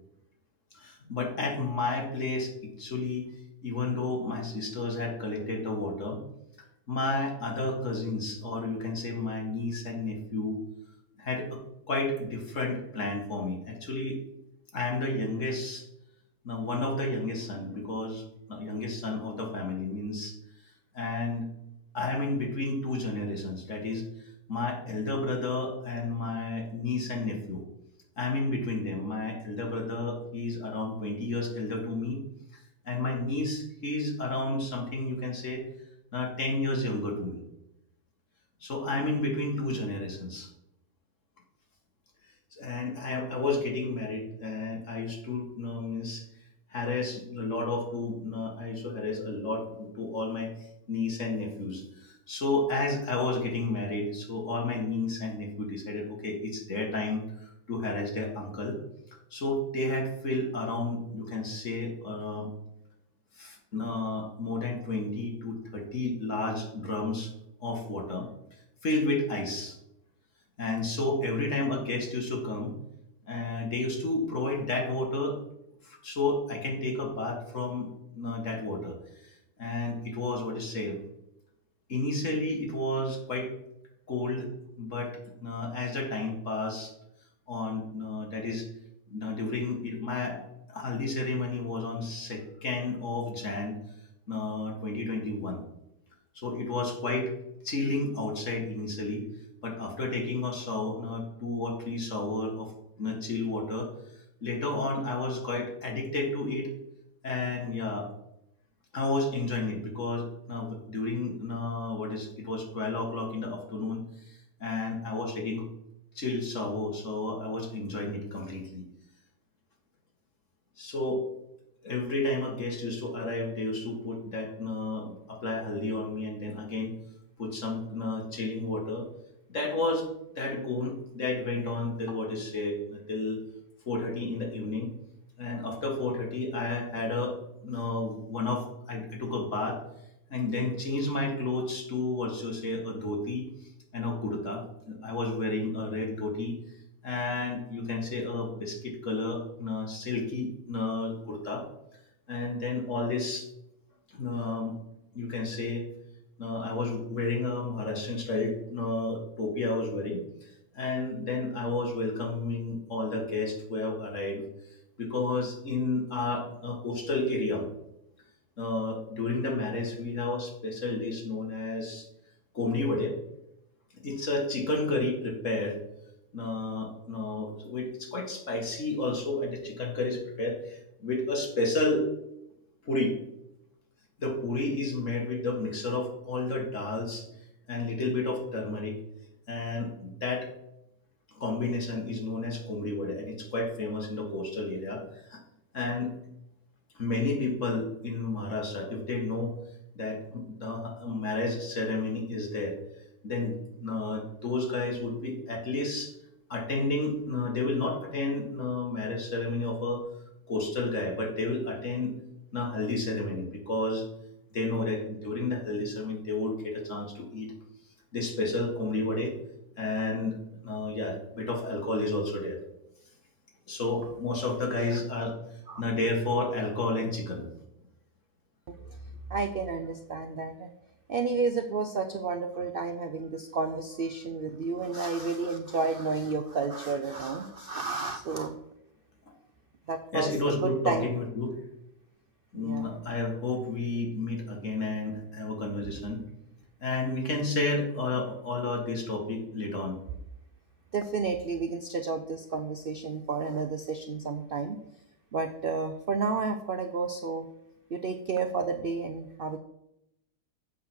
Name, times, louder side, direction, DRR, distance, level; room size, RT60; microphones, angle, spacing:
voice 1, 0.7-2.5 2.8-3.3 3.6-6.2 6.9-10.6 11.2-14.2 14.7-15.8 16.4-20.3 20.9-21.5 21.9-24.1 24.5-27.6 28.2-32.2 32.8-35.7 36.1-37.4 38.6-40.5 42.5-46.2 46.7-58.8 59.3-62.5 63.4-67.3 67.6-68.3 68.8-69.8 70.6-72.8 73.3-75.4 75.8-77.9 78.1-79.3 79.6-81.0 81.9-83.5 84.1-86.9 87.5-88.7 89.1-90.4 90.7-93.7 94.3-95.6 96.4-97.4 97.6-99.2 99.6-102.7 103.0-103.9 104.4-106.7 107.2-108.1 108.9-115.7 116.2-118.9 120.8-121.2 121.8-126.9 127.4-129.1 129.5-130.1 130.4-133.4 133.9-134.9 135.4-139.8 140.3-143.5 143.9-146.6 147.0-151.7 152.3-153.5 154.1-154.8 155.1-155.8 156.4-164.4 165.0-167.7 168.6-172.1 172.5-173.2 174.0-175.8 176.3-182.1 182.8-183.2 184.2-187.3 187.7-189.0 189.5-190.5 191.3-195.4 195.7-196.1 196.9-199.5 200.0-202.7 203.2-206.1 206.5-210.0 210.5-212.1 212.5-214.1 214.5-217.5 218.1-219.3 219.8-220.4 220.6-222.6 223.7-225.4 225.8-227.5 239.3-239.4 240.1-241.5 242.5-246.2 246.8-250.0, left 2 dB, 50° left, 0 dB, 2.2 m, -31 dB
voice 2, 229.3-230.7 231.1-238.6 239.9-241.1 242.5-243.0 250.9-254.8 255.3-257.5 257.9-259.6, right 4 dB, 75° right, 8 dB, 0.5 m, -31 dB
7.5 x 5.8 x 6.3 m, 0.82 s
omnidirectional pair, 1.8 m